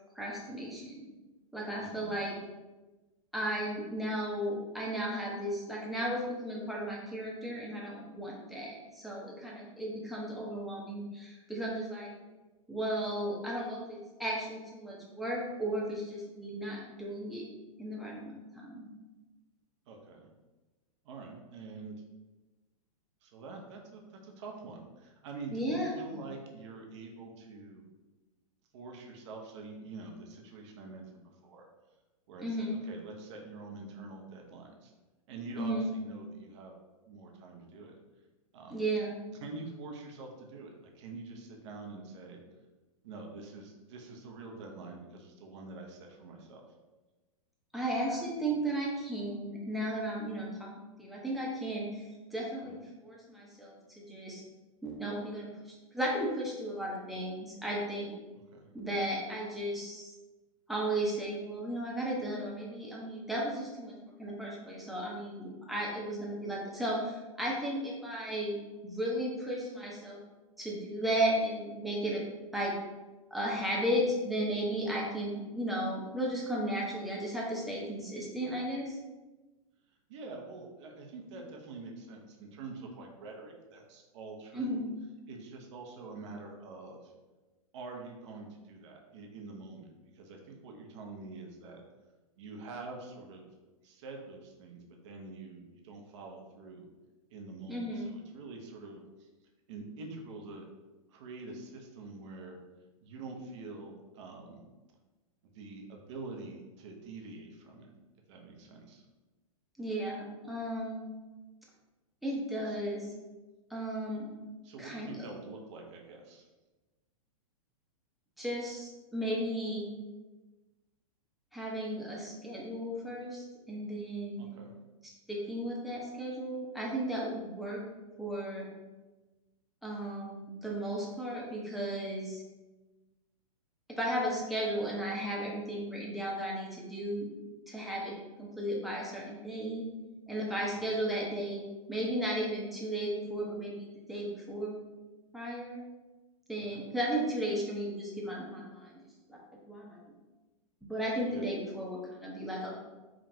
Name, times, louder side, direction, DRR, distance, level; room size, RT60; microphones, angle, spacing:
voice 1, 0.1-1.0 1.5-2.3 3.3-12.1 12.7-17.4 17.8-18.9 25.5-25.9 32.4-32.8 35.6-35.9 38.7-39.2 47.7-52.0 52.3-54.4 54.8-58.1 58.7-60.1 60.7-63.9 64.2-70.2 70.6-72.2 72.5-72.7 73.3-79.0 84.5-84.9 97.7-98.1 109.8-111.1 112.2-113.1 113.7-114.3 114.8-115.1 118.4-119.9 121.5-124.5 125.3-127.8 128.2-128.7 129.8-132.4 133.9-137.3 137.7-139.8 140.3-141.6 141.9-144.7 145.3-145.8 146.5-149.0 149.3-149.4 149.7-150.0 150.8-152.7, right 1 dB, ahead, -4 dB, 0.9 m, -35 dB
voice 2, 1.8-2.2 19.9-20.3 21.0-22.0 23.2-27.9 28.7-31.7 32.3-34.9 35.3-36.7 37.1-37.9 38.5-38.8 39.4-42.4 43.0-46.6 52.6-52.8 58.5-58.7 80.1-84.8 85.3-87.1 87.7-91.8 92.4-93.5 93.8-96.9 97.3-99.3 99.7-100.7 101.1-102.6 103.0-104.6 105.5-107.9 108.3-109.0 112.6-112.8 114.6-116.4 124.4-124.7 140.7-140.8 146.7-146.8 151.2-151.5, right 3 dB, 55° right, 1 dB, 0.8 m, -46 dB
5.0 x 2.5 x 2.7 m, 1.2 s
hypercardioid pair, 105°, 18 cm